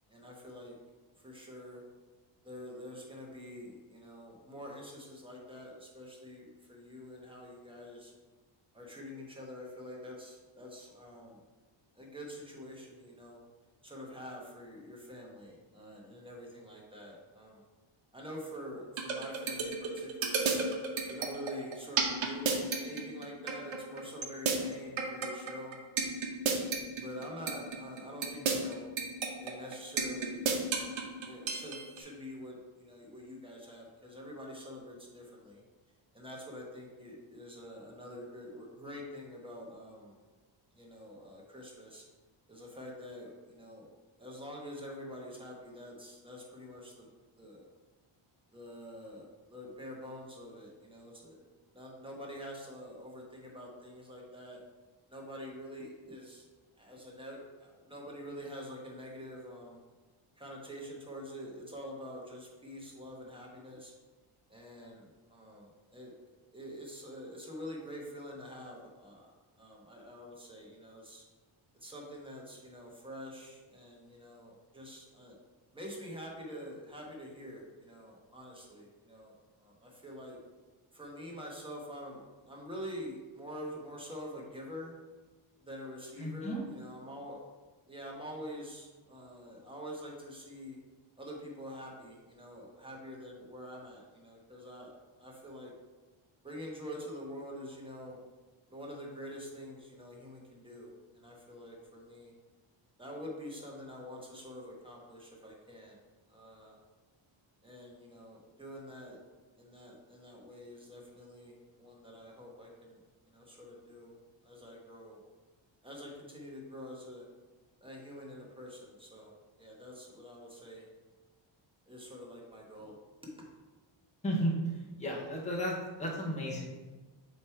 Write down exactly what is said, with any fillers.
And I feel like for sure there there's gonna be, you know, more instances like that, especially for you and how you guys are treating each other. I feel like that's that's um, a good situation, you know, sort of have for your family uh, and everything like that. Um, I know for, for my family in particular, we don't really sort of do anything like that. It's more so very tame, very chill. But I'm not. I, I don't think you know it necessarily it should should be what you know what you guys have because everybody celebrates differently, and that's what I think i- is a, another great great thing about um, you know uh, Christmas is the fact that you know as long as everybody's happy, that's that's pretty much the the the, the bare bones of it. You know, it's not, nobody has to overthink about things like that. Nobody really is has a ne- nobody really has like a negative um, connotation towards it. It's all about just peace, love, and happiness, and um, it, it it's a, it's a really great feeling to have. Uh, um, I, I would say, you know, it's it's something that's you know fresh and you know just uh, makes me happy to happy to hear. You know, honestly, you know, um, I feel like for me myself, I'm I'm really more of, more so of a giver than a receiver. You know, I'm all yeah, I'm always uh, I always like to see other people happy. You know, happier than where I'm at. You know, because I I feel like bringing joy to the world is you know one of the greatest things you know a human can do, and I feel like for me that would be something I want to sort of accomplish if I can. Uh, and you know, doing that in that in that way is definitely one that I hope I can you know sort of do as I grow, as I continue to grow as a, a human and a person. So yeah, that's what I would say is sort of like my goal. Yeah, that, that, that- that's amazing.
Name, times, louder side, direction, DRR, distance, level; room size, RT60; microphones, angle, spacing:
voice 1, 0.1-0.7 1.2-1.8 2.4-8.1 8.7-11.4 12.0-13.4 13.8-17.6 18.1-20.5 21.1-22.5 22.8-25.8 27.0-28.9 29.4-35.6 36.1-40.1 40.7-42.0 42.5-43.9 44.2-47.1 47.4-47.6 48.5-51.4 51.7-54.6 55.1-56.5 56.8-59.8 60.4-63.9 64.5-66.1 66.5-69.3 69.6-71.2 71.8-75.4 75.7-80.4 80.9-84.9 85.6-87.4 87.9-90.8 91.2-94.9 95.2-95.7 96.4-98.2 98.7-102.3 103.0-106.0 106.3-106.8 107.6-109.2 109.6-113.0 113.3-114.2 114.4-115.2 115.8-117.2 117.8-120.8 121.9-123.3, equal, 10° right, -2 dB, 1.3 m, -46 dB
sound 1, 19.0-32.0, right 5 dB, 65° right, 1.0 m, -31 dB
voice 2, 86.2-86.6 124.2-124.5 125.0-126.6, equal, 15° left, -3 dB, 1.1 m, -33 dB
7.2 x 3.1 x 4.6 m, 1.2 s
cardioid pair, 130°, 50 cm